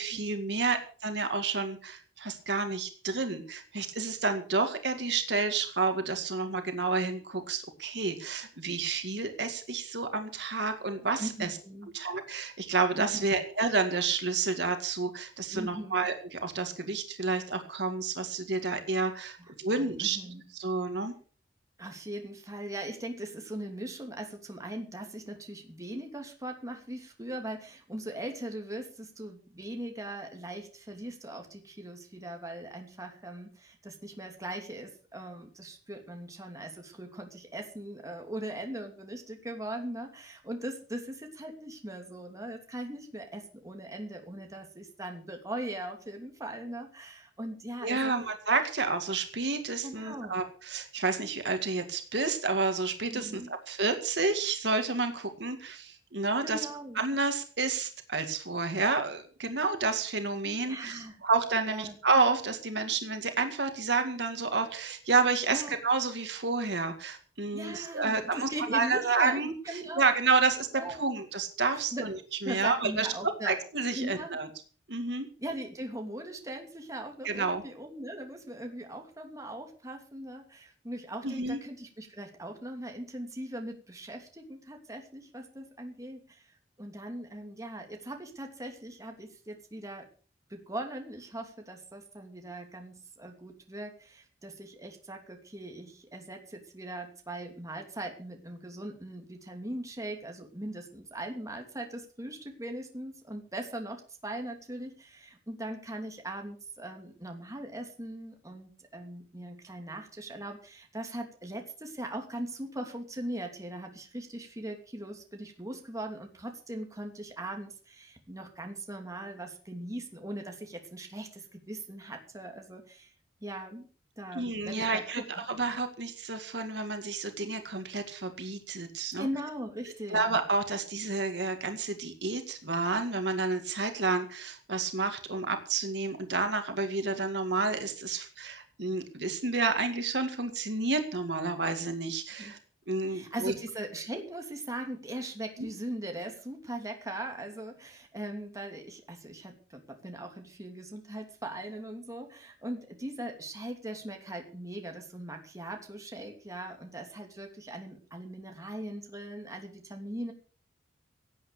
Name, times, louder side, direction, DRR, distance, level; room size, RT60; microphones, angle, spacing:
voice 1, 0.0-11.6 11.9-20.2 20.5-21.1 47.8-56.7 57.0-72.2 72.4-74.5 74.9-75.3 77.2-77.6 81.2-81.6 124.3-125.2 125.5-129.3 130.1-142.6 142.9-143.5, right 4 dB, 70° right, 7 dB, 2.1 m, -30 dB
voice 2, 11.2-11.9 12.9-13.3 15.5-16.1 19.4-20.4 21.8-48.1 49.8-50.4 53.1-53.5 56.4-57.0 60.6-61.2 61.7-62.0 65.5-65.8 67.5-70.1 70.7-71.1 71.7-72.1 72.4-73.6 73.9-74.4 75.4-86.5 86.8-90.1 90.5-123.1 123.4-123.9 124.2-125.3 129.2-130.2 142.4-142.5 143.1-160.3, right 1 dB, 20° right, 3 dB, 2.9 m, -40 dB
17.5 x 8.8 x 6.7 m, 0.40 s
head